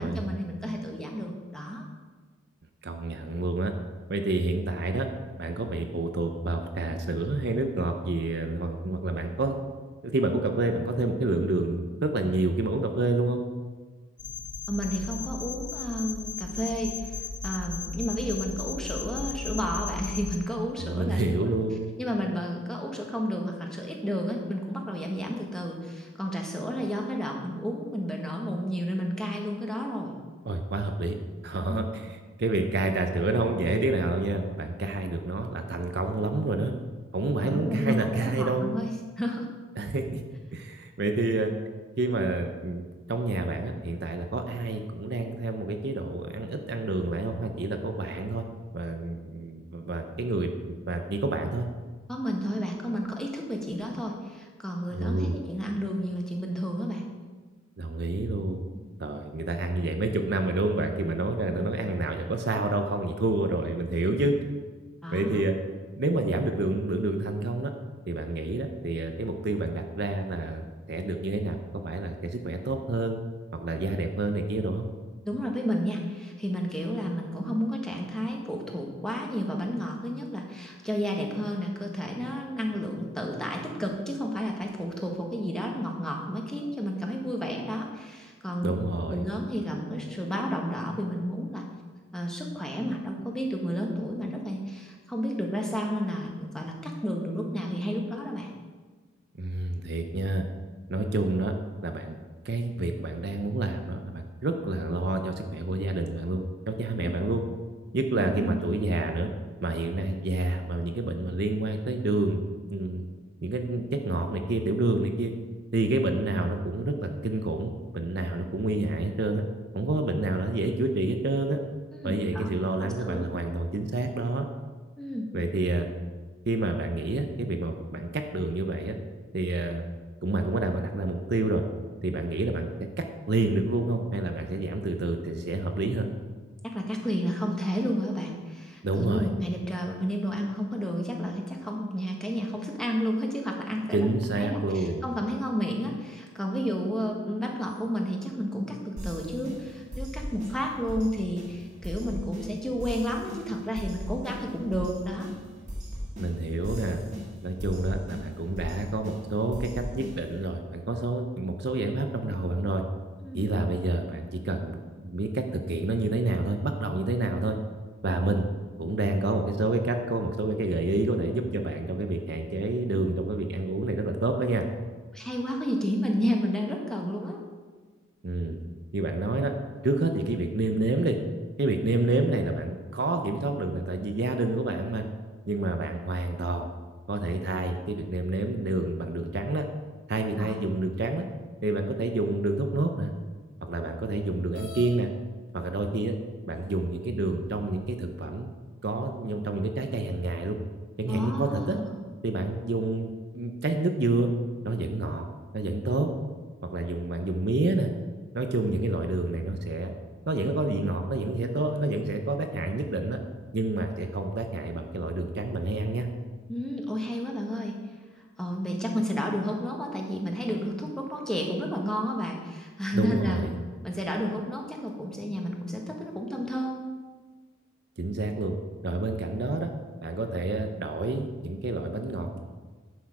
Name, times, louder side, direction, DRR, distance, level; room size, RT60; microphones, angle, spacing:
voice 1, 0.0-1.8 14.7-21.5 22.0-30.2 31.7-31.8 37.4-38.9 39.2-39.5 52.1-57.0 61.4-61.7 65.0-65.4 75.2-88.7 89.1-91.7 92.1-98.5 107.0-107.1 108.1-108.6 121.9-122.5 122.8-123.3 125.0-125.3 136.6-144.1 144.4-155.3 163.2-163.4 175.1-177.4 190.4-190.5 201.1-201.9 216.5-217.8 218.1-223.4 223.8-226.8, equal, 5° left, 0 dB, 1.2 m, -31 dB
voice 2, 2.8-3.7 4.1-5.1 5.4-9.6 10.0-13.4 20.8-22.0 30.5-31.2 31.4-36.7 37.1-38.6 39.8-40.2 40.5-41.5 42.0-48.5 48.7-51.7 54.9-55.4 57.8-58.6 59.0-64.4 65.1-65.5 65.9-67.7 68.1-73.2 73.5-74.9 88.6-89.2 99.4-100.4 100.9-101.5 101.8-102.2 102.4-107.4 107.9-109.3 109.6-112.4 112.7-113.0 113.4-115.3 115.7-119.5 119.7-121.6 122.0-124.5 125.3-125.9 126.5-129.0 129.3-129.8 130.2-131.6 132.0-132.7 133.3-136.1 138.8-139.3 143.9-145.0 156.2-157.0 157.4-162.8 163.3-167.6 168.0-168.5 168.8-174.6 178.2-178.6 178.9-179.5 179.8-181.2 181.6-185.0 185.5-186.7 187.1-189.7 190.1-191.3 191.6-193.1 193.6-195.1 195.5-196.1 196.5-198.5 198.8-200.6 201.0-201.8 202.2-204.3 204.6-205.3 205.5-206.1 206.7-207.9 208.3-209.9 210.3-213.2 213.5-216.1 222.9-223.5 228.0-228.5 228.8-229.7 230.0-232.4, right 2 dB, 50° right, 6 dB, 0.6 m, -28 dB
sound 1, 14.2-20.4, left 4 dB, 20° left, 0.5 m, -36 dB
sound 2, 149.0-160.5, equal, 35° right, 1.9 m, -38 dB
Horn for bikes, 194.5-194.9 195.9-196.0 196.6-196.7 197.4-198.0, left 1 dB, 80° left, 2.5 m, -44 dB
10.0 x 6.3 x 4.8 m, 1.4 s
head